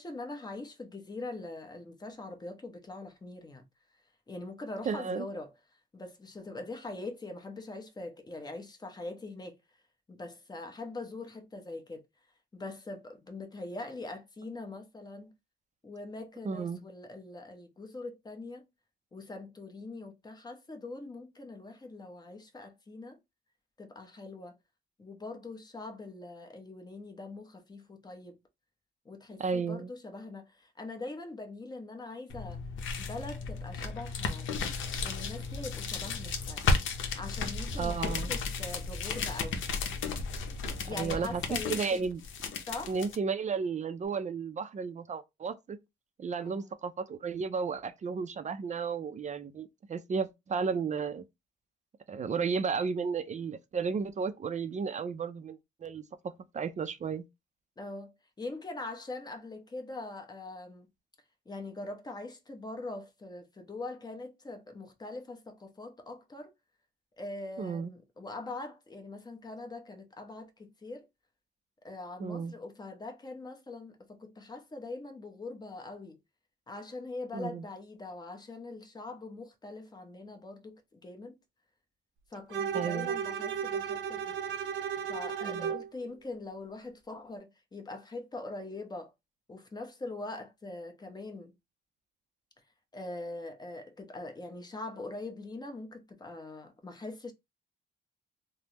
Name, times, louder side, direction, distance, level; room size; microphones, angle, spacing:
voice 1, 0.0-3.6 4.3-5.5 5.9-9.6 10.1-12.0 12.5-15.3 15.8-18.6 19.1-23.2 23.8-24.6 25.0-28.4 29.0-32.6 33.0-36.6 37.1-39.6 40.8-42.1 42.6-43.0 46.4-46.7 57.8-60.9 61.5-66.5 67.2-71.1 71.8-76.2 76.7-81.4 82.3-84.4 85.1-89.1 89.5-91.5 92.9-97.3, left 2 dB, 20° left, 0.8 m, -42 dB
voice 2, 4.9-5.3 16.4-16.8 29.4-29.9 37.8-38.3 40.9-41.4 41.7-42.2 42.9-45.8 46.2-51.2 52.1-57.2 67.6-67.9 72.2-72.5 77.3-77.6 82.7-83.1 85.4-85.7, right 5 dB, 35° right, 0.4 m, -33 dB
sound 1, 32.3-43.2, left 4 dB, 75° left, 0.7 m, -34 dB
Bowed string instrument, 82.5-85.9, right 8 dB, 75° right, 0.6 m, -34 dB
3.3 x 2.1 x 2.8 m
cardioid pair, 90°, 20 cm